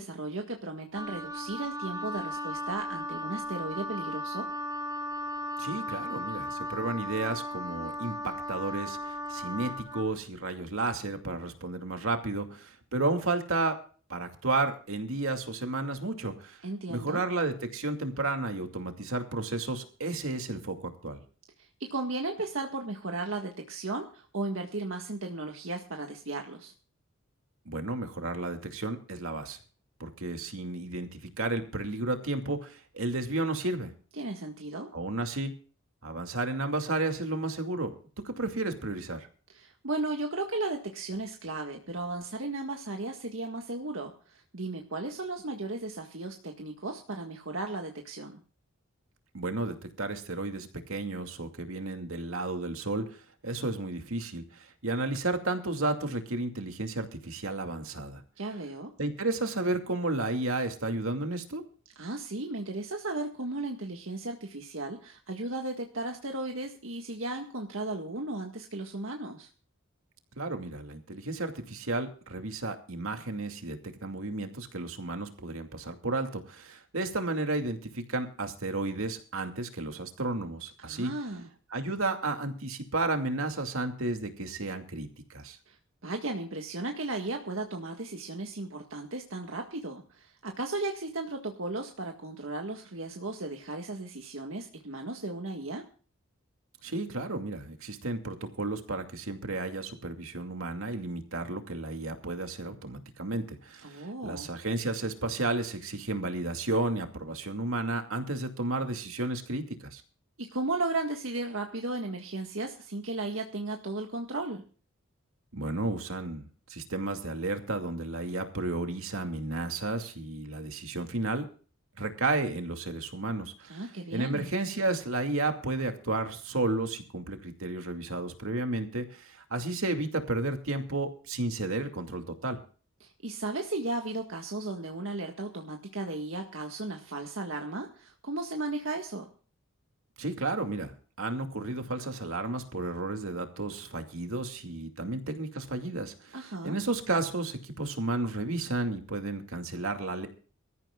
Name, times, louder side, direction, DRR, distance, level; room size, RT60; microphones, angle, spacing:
voice 1, 0.0-4.5 16.6-17.2 21.6-26.7 34.2-34.9 39.5-48.4 58.4-58.9 62.0-69.5 80.8-81.5 85.7-85.8 86.0-95.8 103.8-104.5 110.4-114.6 123.7-124.5 133.0-139.3 146.3-146.8, right 2 dB, 75° right, 2 dB, 1.8 m, -35 dB
Wind instrument woodwind instrument, 0.9-10.1, left 1 dB, 20° right, 1.9 m, -36 dB
voice 2, 5.6-13.8 14.1-16.6 16.9-21.2 27.7-29.6 30.0-33.9 34.9-35.5 36.0-37.9 38.2-39.3 49.3-53.2 53.4-58.2 59.0-61.6 70.3-81.1 81.7-85.6 96.8-110.0 115.5-121.5 122.0-123.8 124.1-132.6 140.2-146.4 146.6-150.3, right 2 dB, 90° right, 5 dB, 2.4 m, -32 dB
23.5 x 14.0 x 2.4 m, 0.41 s
head